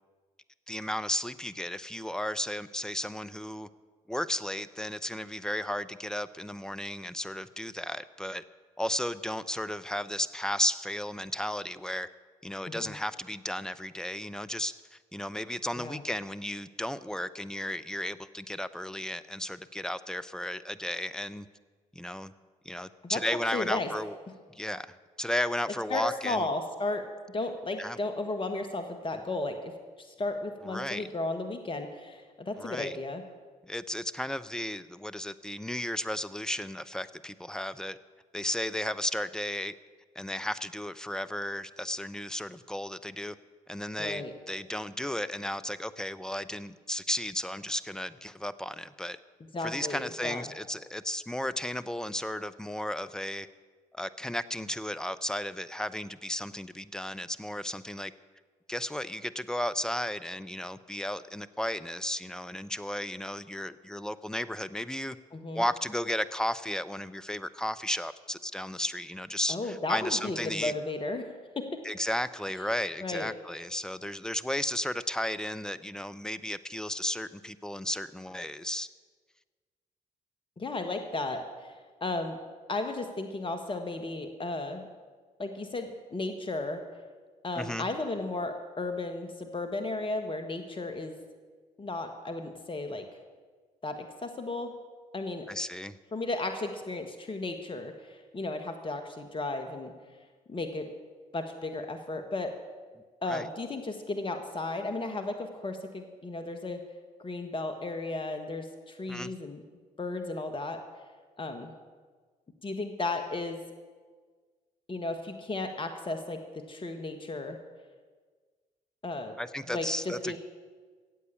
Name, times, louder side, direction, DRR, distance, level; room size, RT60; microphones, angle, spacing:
voice 1, 0.7-3.7 4.1-8.4 8.8-12.1 12.4-21.5 21.9-22.3 22.6-24.1 24.5-26.5 27.8-28.0 30.6-31.1 32.6-33.0 33.6-38.0 38.3-39.7 40.2-43.4 43.7-49.2 49.6-53.5 53.9-58.1 58.7-65.2 65.5-70.7 71.8-78.9 87.5-87.9 95.5-96.0 103.3-103.5 109.1-109.3 119.4-120.4, left 1 dB, 5° left, 14 dB, 0.7 m, -34 dB
voice 2, 23.5-23.9 25.9-27.1 27.3-29.7 30.0-33.2 44.0-44.3 49.5-50.4 65.3-65.6 69.5-71.3 71.5-71.8 73.0-73.3 80.6-81.7 82.0-82.4 82.7-84.9 85.4-86.8 87.4-91.1 91.8-93.1 93.8-94.7 95.1-95.4 96.1-99.9 100.5-100.9 101.3-102.5 103.2-106.8 107.2-109.6 110.0-110.8 111.4-111.7 112.6-113.6 114.9-117.6 119.0-119.4 119.7-120.4, left 2 dB, 30° left, 6 dB, 1.5 m, -34 dB
15.0 x 8.2 x 8.6 m, 1.5 s
hypercardioid pair, 45°, 18 cm